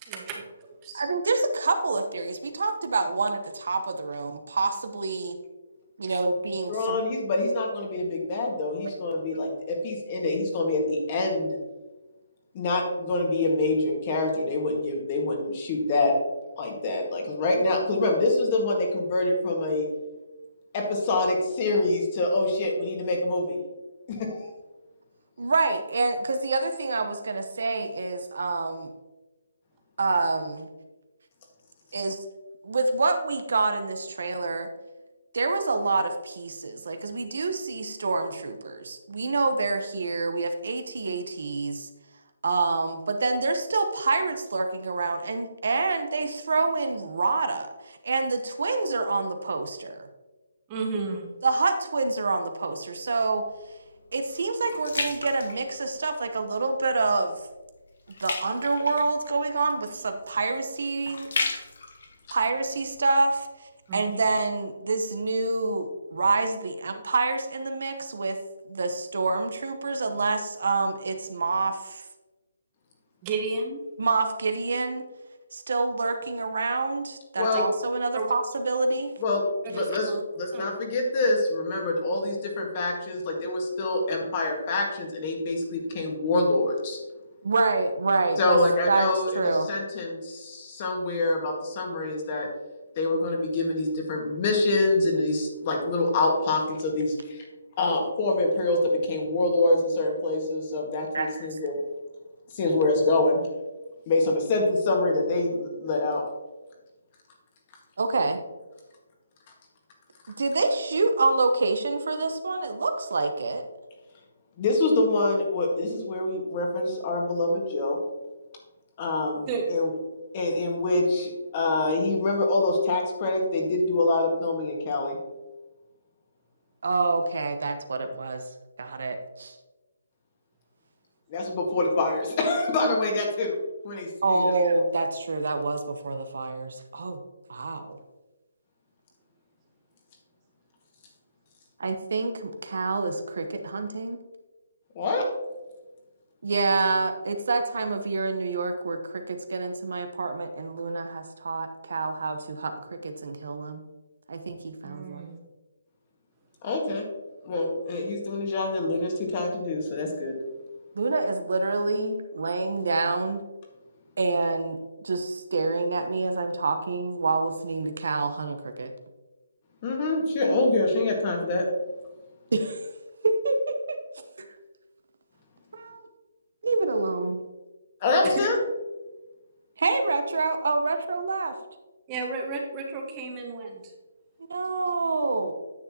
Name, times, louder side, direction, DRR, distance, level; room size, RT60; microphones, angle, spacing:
voice 1, 0.0-0.4 0.8-1.0 50.7-51.3 63.9-64.1 73.2-73.8 77.5-77.6 78.1-78.3 79.7-80.2 80.5-80.8 119.5-119.6 154.8-155.4 178.2-178.3 182.1-183.8, right 4 dB, 25° right, 1 dB, 1.3 m, -32 dB
voice 2, 0.9-5.4 6.0-7.0 25.4-28.9 30.0-30.7 31.9-32.2 32.6-34.7 35.3-41.9 42.4-50.1 51.4-53.4 54.1-57.4 58.2-61.3 62.3-63.5 63.9-68.4 68.7-72.0 74.0-75.0 75.5-79.1 87.4-88.6 88.9-89.1 89.3-89.7 101.1-101.3 108.0-108.4 110.4-113.6 126.8-128.4 128.8-129.5 134.2-137.2 137.5-138.0 141.8-144.2 146.4-153.8 154.3-155.3 160.9-163.4 164.2-164.8 165.0-168.9 172.5-172.8 173.2-174.0 175.7-176.0 176.6-177.4 179.8-181.5 184.5-185.5, right 3 dB, 70° right, 7 dB, 0.9 m, -27 dB
voice 3, 6.7-11.6 12.5-16.1 16.6-19.9 20.7-23.6 24.1-24.5 77.4-77.7 79.2-79.4 79.7-80.1 80.3-87.0 88.4-92.5 93.0-97.4 97.8-101.8 102.5-103.4 104.1-106.2 114.6-118.0 119.0-119.9 120.3-125.2 131.3-133.6 133.8-134.5 145.0-145.2 156.6-157.1 157.4-160.3 169.8-171.7 178.0-178.6, left 2 dB, 35° left, 1 dB, 1.7 m, -25 dB
sound 1, 53.1-56.3 56.8-57.1 57.4-63.3 63.9-64.0, left 3 dB, 70° left, 1.3 m, -35 dB
9.6 x 6.8 x 2.9 m, 1.1 s
hypercardioid pair, 160°, 0 cm